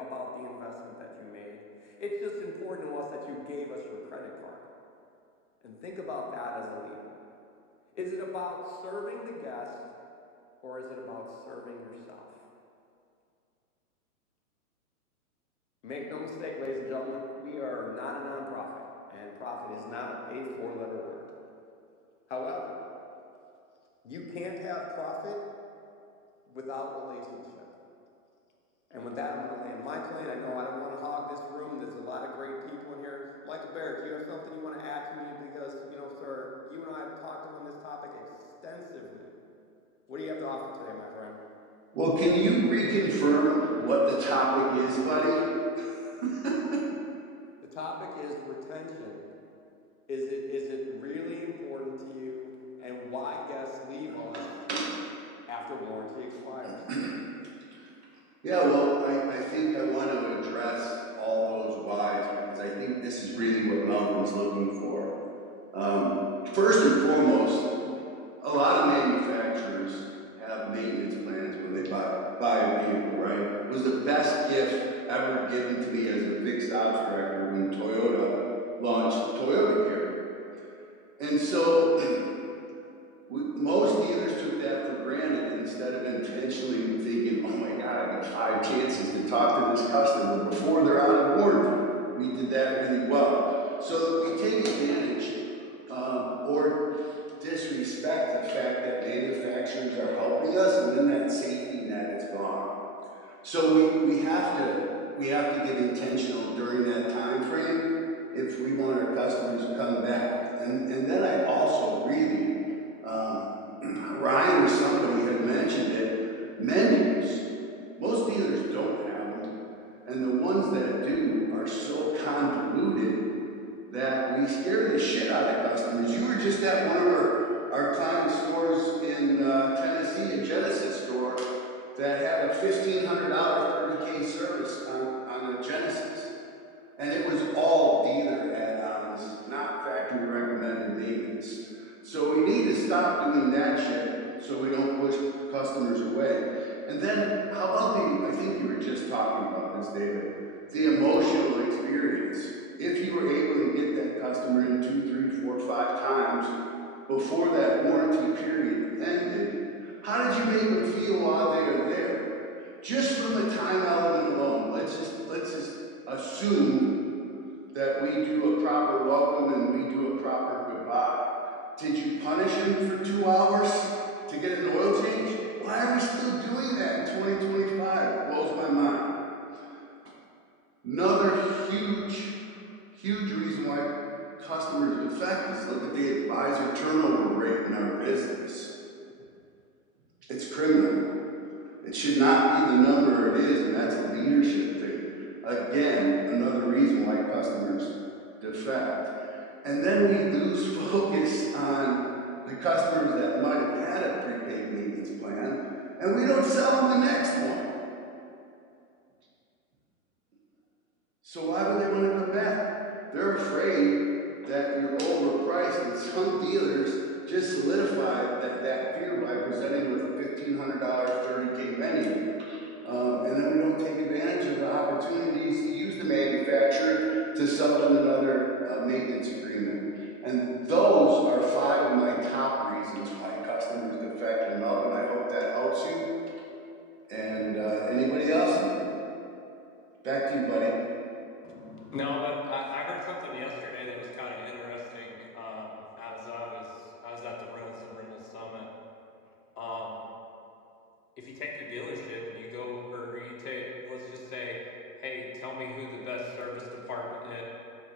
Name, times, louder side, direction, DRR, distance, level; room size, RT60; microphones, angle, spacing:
voice 1, 0.0-4.6 5.6-7.1 7.9-9.7 10.6-12.3 15.8-21.3 22.3-22.8 24.0-25.4 26.5-27.7 28.9-38.2 38.6-39.3 40.1-41.4 47.6-49.3 50.1-52.5 52.8-54.5 55.5-56.9, left 2 dB, 55° left, 1 dB, 0.5 m, -38 dB
voice 2, 41.9-45.4 45.8-46.9 54.3-54.9 56.9-57.1 58.4-65.1 65.7-66.1 66.5-68.0 68.4-70.0 70.4-74.8 75.1-78.3 78.8-80.1 81.2-82.3 83.3-91.9 92.1-95.3 95.9-102.7 103.4-104.8 105.2-107.8 108.3-112.5 113.0-113.5 113.8-117.4 118.0-119.5 120.1-123.2 123.9-127.3 127.7-131.5 132.0-136.3 137.0-144.1 144.4-145.2 145.5-150.2 150.7-152.5 152.8-156.5 157.1-159.6 159.8-162.2 162.8-165.7 166.1-166.9 167.7-171.2 171.8-173.9 174.3-179.0 179.5-179.6 180.8-182.4 183.0-183.9 184.4-188.7 190.3-191.0 191.8-197.9 198.4-198.9 199.2-205.5 206.0-207.7 211.2-212.6 213.1-214.0 214.4-217.0 217.3-236.0 237.1-238.9 240.0-240.8, right 2 dB, 50° right, -4 dB, 0.8 m, -27 dB
voice 3, 241.4-248.7 249.6-250.0 251.2-254.6 255.0-257.4, left 3 dB, 90° left, 0 dB, 0.9 m, -37 dB
3.3 x 2.6 x 3.8 m, 2.5 s
hypercardioid pair, 175°, 45 cm